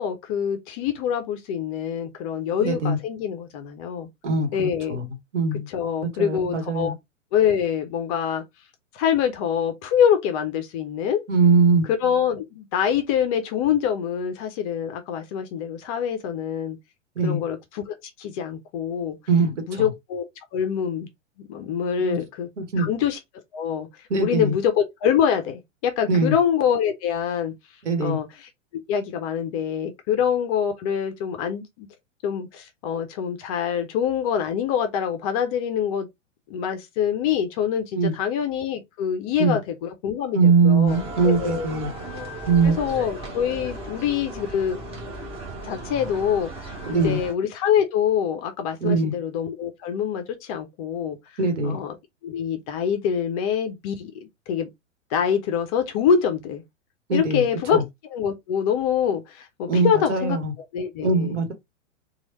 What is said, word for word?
어 그 뒤돌아볼 수 있는 그런 여유가 네네. 생기는 거잖아요. 어 네. 그렇죠. 음. 그쵸. 맞아요, 그리고 더 맞아요. 예 뭔가 삶을 더 풍요롭게 만들 수 있는 음. 그런 나이 듦의 좋은 점은 사실은 아까 말씀하신 대로 사회에서는 그런 네. 거를 부각시키지 않고 음 그쵸. 무조건 젊음 음 을 그 음음. 강조시켜서 "우리는 네네. 무조건 젊어야 돼." 약간 네. 그런 거에 대한 네네. 어 그 이야기가 많은데 그런 거를 좀 안 좀 어 좀 잘 "좋은 건 아닌 것 같다."라고 받아들이는 것 말씀이 저는 진짜 음. 당연히 그 이해가 음. 되고요. 공감이 음. 되고요. 네네. 네네. 음. 그래서 저희 우리 그 자체도 네. 이제 우리 사회도 아까 말씀하신 네. 대로 너무 젊음만 쫒지 않고 네네. 어 우리 나이 듦의 미 되게 나이 들어서 좋은 점들 네네. 이렇게 그쵸. 부각시키는 것도 너무 어 어 필요하다고 맞아요. 생각해요. 어 네네. 맞아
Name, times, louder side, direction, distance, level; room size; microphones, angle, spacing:
voice 1, 0.0-4.1 4.5-5.0 5.7-6.9 7.3-8.4 8.9-11.2 11.9-16.8 17.2-19.2 19.7-20.2 20.5-21.1 21.5-22.5 22.8-23.2 23.5-23.9 24.2-27.5 28.0-31.9 32.2-36.1 36.5-41.8 42.6-44.8 45.6-51.2 51.6-52.0 52.2-54.7 55.1-56.6 57.1-61.4, left 8 dB, 30° left, 0.5 m, -25 dB
voice 2, 2.7-3.0 4.2-4.5 4.9-5.0 5.3-5.7 6.2-6.9 11.3-11.9 17.2-17.4 19.3-19.5 22.0-22.2 22.6-22.9 24.1-24.5 26.1-26.3 27.8-28.2 38.0-38.1 39.4-39.6 40.3-41.9 42.5-42.7 46.9-47.2 48.8-49.1 51.4-51.8 57.1-57.4 57.7-57.8 59.7-60.5 61.0-61.5, right 4 dB, 65° right, 1.2 m, -21 dB
sound 1, 40.9-47.3, right 1 dB, 15° right, 1.0 m, -36 dB
3.1 x 2.3 x 2.9 m
figure-of-eight pair, 105°, 38 cm